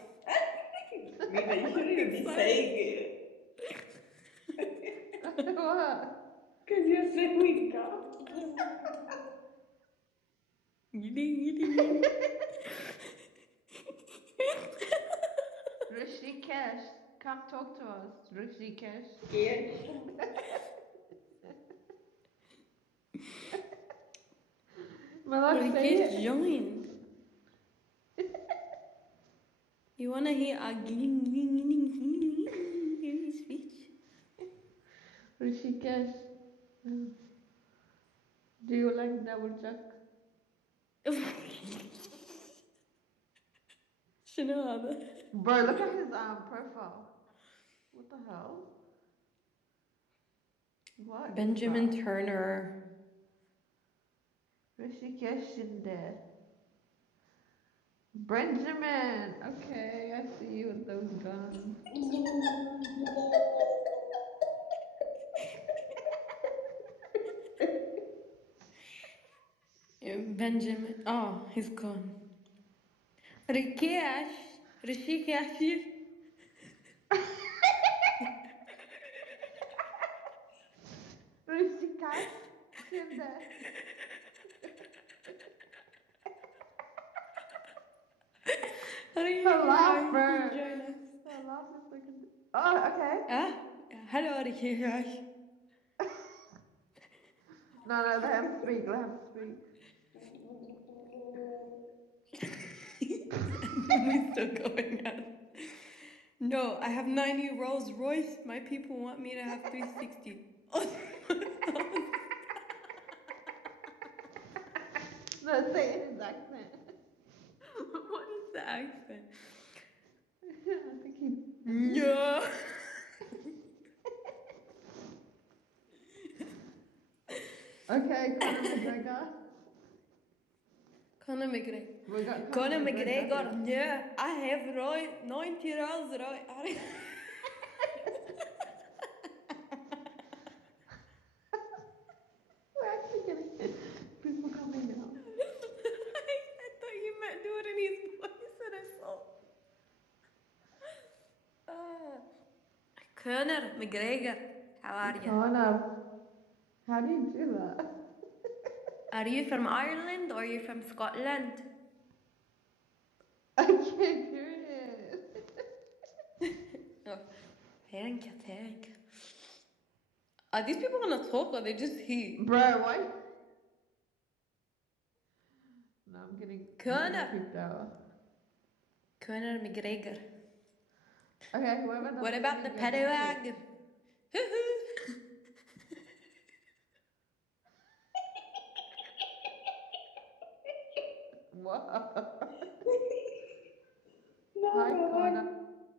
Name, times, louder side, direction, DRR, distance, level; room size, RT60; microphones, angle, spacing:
voice 1, 0.2-3.1 6.7-9.3 19.3-20.2 61.5-61.6 61.9-64.7 65.0-65.8 66.0-66.1 67.6-67.7 100.1-101.8 188.7-188.8 189.2-190.0 190.6-191.0 192.9-193.6 194.5-195.4, left 5 dB, 60° left, 5 dB, 0.6 m, -33 dB
voice 2, 1.2-2.0 5.2-6.1 11.6-12.9 15.9-16.9 17.2-19.8 20.2-20.7 21.4-21.5 23.5-23.6 24.7-26.1 28.2-28.8 32.5-32.6 34.4-34.5 34.9-36.1 36.8-37.1 38.6-39.8 45.3-47.0 47.9-48.6 51.0-51.8 54.8-56.2 58.1-61.8 77.1-78.3 79.4-80.3 80.8-81.2 81.5-82.3 82.9-83.4 84.6-84.7 86.3-86.4 87.2-87.6 89.4-90.7 91.2-92.2 92.5-93.3 96.0-96.5 97.9-99.5 103.3-104.2 109.5-110.1 111.8-111.9 112.1-112.2 112.5-112.6 112.9-113.0 113.3-116.7 117.3-117.5 120.4-121.3 121.7-122.1 123.2-123.4 124.0-125.2 126.4-126.6 127.9-129.3 132.1-133.5 136.7-136.9 137.4-138.2 140.9-141.0 141.5-141.8 142.7-145.2 155.0-155.9 156.9-157.9 158.4-159.0 163.6-165.7 167.4-167.7 172.4-173.1 176.1-177.9 181.5-183.3 191.5-192.7 194.7-195.4, right 8 dB, 90° right, 9 dB, 0.4 m, -34 dB
voice 3, 1.7-2.6 3.6-4.6 8.3-8.5 10.9-12.0 12.6-13.3 13.7-15.9 20.4-20.6 23.1-23.6 25.5-26.8 30.0-33.9 41.0-42.5 44.3-45.1 47.4-47.6 51.3-52.7 65.4-65.5 70.0-72.1 73.2-74.6 74.8-75.8 76.6-76.7 78.7-79.5 82.1-82.3 83.5-85.8 87.4-87.5 88.4-91.0 91.3-91.4 93.3-93.6 93.9-95.2 99.8-99.9 102.3-103.2 103.5-105.1 105.5-109.9 110.3-110.4 110.7-111.5 111.7-112.0 117.6-119.9 121.6-123.5 126.1-126.5 127.3-127.9 128.4-128.9 131.3-137.8 145.2-149.2 150.8-151.1 151.7-152.2 153.2-154.4 154.8-155.3 159.1-161.5 166.4-166.6 167.1-167.5 167.9-169.6 170.5-172.4 176.8-177.3 179.2-180.3 181.4-181.5 182.2-183.6 184.3-185.2 185.9-186.0, left 1 dB, 5° left, 6 dB, 0.3 m, -36 dB
6.1 x 2.2 x 3.8 m, 1.2 s
cardioid pair, 110°, 17 cm